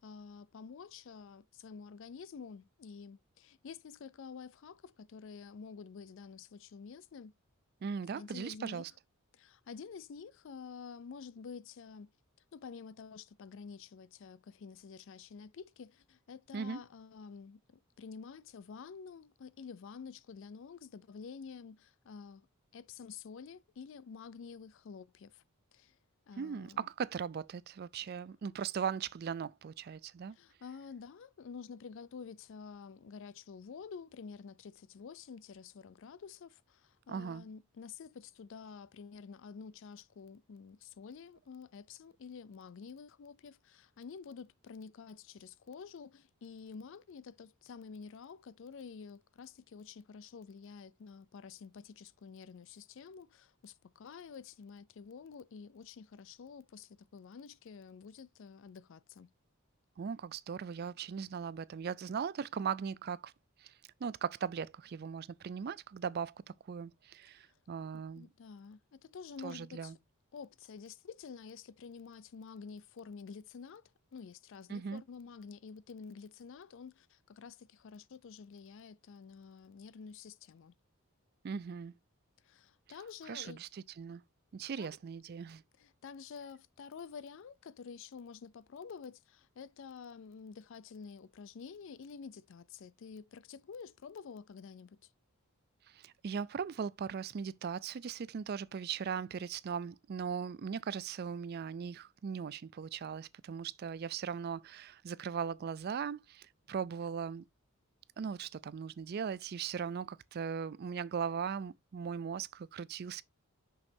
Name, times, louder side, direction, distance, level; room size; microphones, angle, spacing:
voice 1, 0.0-7.3 8.1-8.9 9.3-12.1 12.5-22.5 22.7-25.4 25.7-26.0 26.3-26.9 30.3-59.3 67.4-67.5 67.8-69.9 70.3-73.8 74.1-80.7 82.4-83.6 84.7-84.9 85.8-95.1, left 5 dB, 55° left, 0.4 m, -49 dB
voice 2, 7.8-8.9 16.5-16.8 26.4-30.3 37.1-37.5 60.0-63.3 63.6-63.7 64.0-66.3 66.6-68.3 69.4-69.9 74.7-75.0 81.4-81.9 83.3-84.2 84.5-85.6 95.9-107.5 108.2-113.2, right 6 dB, 45° right, 0.3 m, -39 dB
6.3 x 5.8 x 2.6 m
head